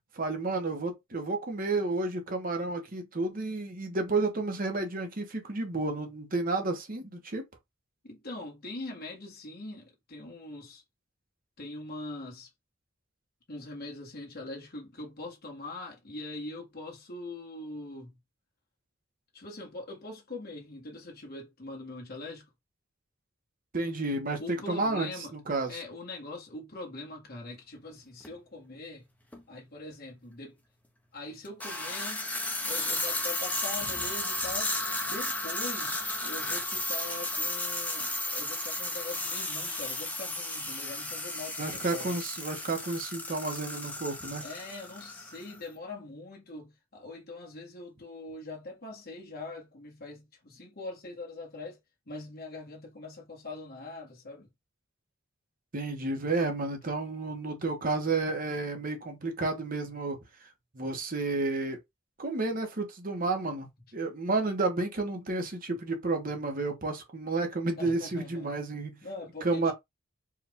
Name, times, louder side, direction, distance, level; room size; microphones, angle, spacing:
voice 1, 0.1-7.4 23.7-25.8 41.6-44.5 55.7-60.2 60.7-61.8 62.2-69.0 69.4-69.7, right 3 dB, 45° right, 1.1 m, -31 dB
voice 2, 8.0-10.8 11.6-12.5 13.5-18.1 19.3-22.5 24.4-25.3 25.7-29.1 29.5-30.6 31.1-32.2 32.7-34.7 35.0-42.2 44.4-51.8 52.1-54.5 67.8-68.5 69.0-69.7, left 2 dB, 50° left, 1.8 m, -42 dB
sound 1, 28.2-28.3 29.3-29.4 31.4-45.6, left 2 dB, 10° left, 0.9 m, -34 dB
4.7 x 2.6 x 3.5 m
head